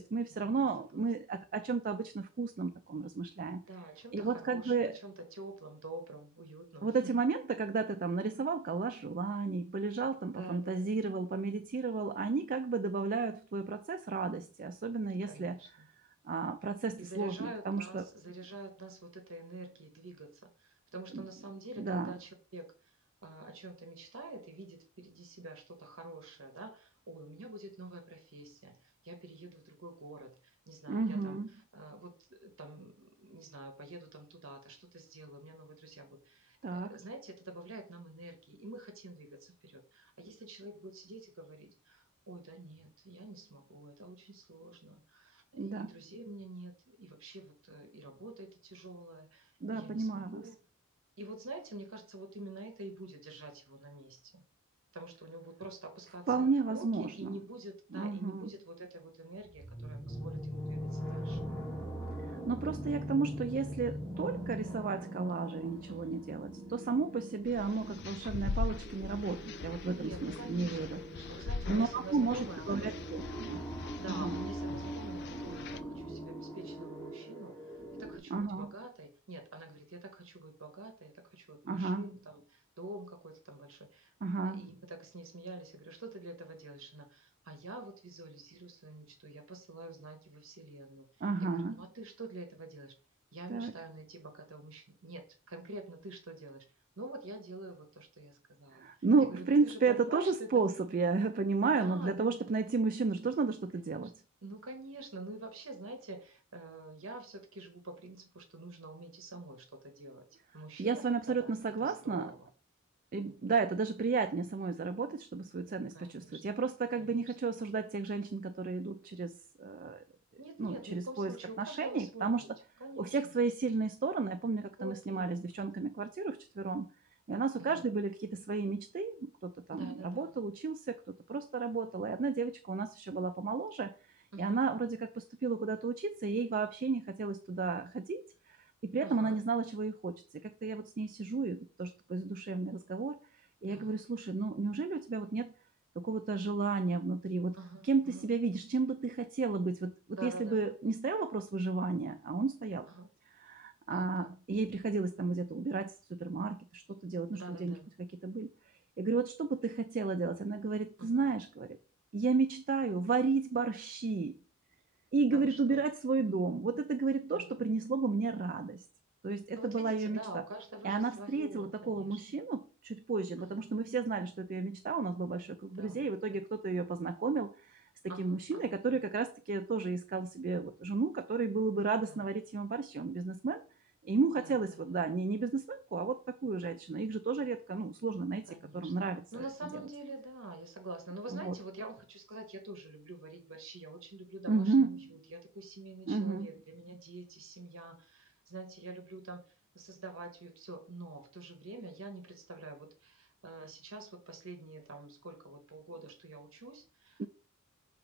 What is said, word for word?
Мы всё равно, мы о о чём-то обычно вкусном таком размышляем. Да, о И чём-то вот как хорошем, о бы чём-то тёплом, добром, уютном. вот эти моменты, когда ты там нарисовал коллаж желаний, полежал там, Да. пофантазировал, помедитировал, они как бы добавляют в твой процесс радости, особенно если, Конечно. а, И процесс-то сложный. заряжают Потому что нас заряжают нас вот этой энергией двигаться. Потому что на самом деле, когда да, человек, а, о чём-то мечтает и видит впереди себя что-то хорошее, да: "Ой, у меня будет новая профессия, я перееду в другой город, не знаю, я там, мгм, а, вот, э, там, не знаю, поеду там туда-то, что-то сделаю, у меня новые друзья будут". Э, так, знаете, это добавляет нам энергии, и мы хотим двигаться вперед. А если человек будет сидеть и говорить: "Ой, да нет, я не смогу, это очень сложно, и да, друзей у меня нет, и вообще вот, э, и работа эта тяжелая, и да, я не понимаю вас. смогу". И вот знаете, мне кажется, вот именно это и будет держать его на месте. Потому что у него будут просто опускаться Вполне руки, и не возможно. будет, да, и не Мгм. будет вот этой вот энергии, которая позволит ему двигаться дальше. Но просто я к тому, что если только рисовать коллажи и ничего не делать, то само по себе оно как волшебная палочка не работает. Я вот в этом Нет, ну смысле не конечно, верю. конечно. Вы знаете, у меня Но есть одна оно может знакомая, она добавлять пользу. Да, у меня Мгм. есть одна знакомая, она говорит: "Ой, я так хочу себе обеспеченного мужчину, я так хочу быть Ага, богатой". Нет, она говорит: "Я так хочу быть богатой, я так хочу вот ага, машину, там, дом какой-то там большой". ага. И мы так с ней смеялись. Я говорю: "Что ты для этого делаешь?" Она: "А я вот визуализирую свою мечту, я посылаю знаки во Вселенную". Я говорю: Ага. "Ну а ты что для этого делаешь?" "Я Так. мечтаю найти богатого мужчину". "Нет, конкретно ты что делаешь?" "Ну вот я делаю вот то, что я сказала". Я Ну, в говорю: "Ну ты же принципе, это понимаешь, тоже что это". способ, я понимаю, но для Да, того, чтобы найти мужчину, же тоже надо что-то делать. ну, конечно. Ну и вообще, знаете, э, я все-таки живу по принципу, что нужно уметь и самой что-то делать. Я с Мужчина вами абсолютно помогает, это согласна. здорово. И да, это даже приятнее самой заработать, чтобы свою ценность почувствовать. Я Конечно, просто как бы не хочу конечно. осуждать тех женщин, которые идут через, э, Нет, ну, нет, ни в через коем поиск случае, у каждого отношений, свой потому что путь, у всех конечно. свои сильные стороны. Я помню, как-то мы Вот снимали с именно. девчонками квартиру вчетвером, и у нас у каждой Мгм. были какие-то свои мечты. Кто-то там Да-да-да. работал, учился, кто-то просто работал. И одна девочка у нас еще была помоложе, и Мгм. она вроде как поступила куда-то учиться, и ей вообще не хотелось туда ходить, и при этом она не Ага. знала, чего ей хочется. И как-то я вот с ней сижу, и тут тоже такой задушевный разговор, и я говорю: Ага. "Слушай, ну неужели у тебя вот нет какого-то желания внутри? Вот Ага. кем ты Ага. себя видишь? Чем бы ты хотела быть?" Вот, вот если Да-да-да. бы не стоял вопрос выживания, а он стоял, Ага. а, Так-так. и ей приходилось там где-то убирать супермаркет, что-то делать, ну, чтобы деньги Да-да-да. хоть какие-то были. Я говорю: "Вот что бы ты хотела делать?" Она говорит: "Ты Мгм. знаешь, говорит, я мечтаю варить борщи и, Да вы говорит, что? убирать свой дом. Вот это, говорит, то, что Мгм. принесло бы мне радость". То есть Ну это вот была ее видите, да, у мечта. И каждого же она встретила свое, такого конечно. мужчину чуть позже, потому Ага. что мы все знали, что это ее мечта, у нас был большой круг друзей, и Да. в итоге кто-то ее познакомил с таким Ага. мужчиной, Ага. который как раз-таки тоже искал себе вот жену, которой было бы радостно Да. варить ему борщи. Он бизнесмен, и ему хотелось вот, Да-да-да. да, не, не бизнесменку, а вот такую женщину. Их же тоже редко, ну, сложно найти, которым Конечно. нравится Ну, на это самом делать. деле, да, я согласна. Но вы знаете, Вот. вот я вам хочу сказать, я тоже люблю варить борщи, я очень люблю домашний Мгм. уют, я такой семейный Мгм. человек, для меня дети, семья. Знаете, я люблю там создавать уют, все. Но в то же время я не представляю, вот э, сейчас вот последние там сколько, вот полгода, что я учусь,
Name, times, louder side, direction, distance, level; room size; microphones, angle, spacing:
voice 1, 0.0-3.6 4.1-4.9 6.8-15.6 16.2-18.0 21.1-21.2 21.8-22.1 30.9-31.5 36.6-36.9 45.6-45.9 49.6-50.4 56.3-57.3 57.9-58.5 62.5-71.0 71.7-73.6 74.1-74.4 78.3-78.7 81.7-82.1 84.2-84.7 91.2-91.8 93.5-93.7 98.7-104.1 110.8-112.3 113.1-120.0 120.6-122.4 123.0-126.9 127.3-138.2 138.5-143.2 143.6-145.5 146.0-147.6 147.8-152.9 153.4-158.5 159.0-161.8 162.1-164.4 165.1-168.8 169.2-170.2 170.8-177.9 178.2-183.6 184.0-189.2 191.3-191.5 194.5-195.1 196.1-196.5 207.2-207.3, right 4 dB, 40° right, 0.4 m, -33 dB
voice 2, 3.7-7.2 10.3-11.0 15.3-15.9 17.0-23.0 23.2-50.6 51.2-54.4 54.9-61.4 65.9-66.2 69.9-73.2 74.0-77.6 78.0-84.1 84.4-92.9 93.3-96.7 97.0-100.6 101.6-102.3 103.7-104.1 104.4-110.2 110.5-112.5 113.2-113.5 115.9-116.5 116.9-117.3 120.4-122.5 122.8-123.3 124.8-125.5 127.6-128.0 129.7-130.4 134.3-134.6 139.0-139.4 143.6-144.0 147.6-148.3 150.2-150.6 152.9-153.1 153.9-154.3 157.3-157.9 161.0-161.1 165.3-165.8 166.2-166.4 167.3-167.8 169.5-172.4 173.4-173.6 175.8-176.4 178.1-178.7 182.1-182.2 184.4-185.0 188.5-188.9 189.3-207.3, right 2 dB, 65° right, 0.9 m, -47 dB
sound 1, 59.5-78.2, equal, 10° left, 1.7 m, -42 dB
sound 2, 67.5-75.8, left 4 dB, 50° left, 0.3 m, -41 dB
6.9 x 2.9 x 4.9 m
head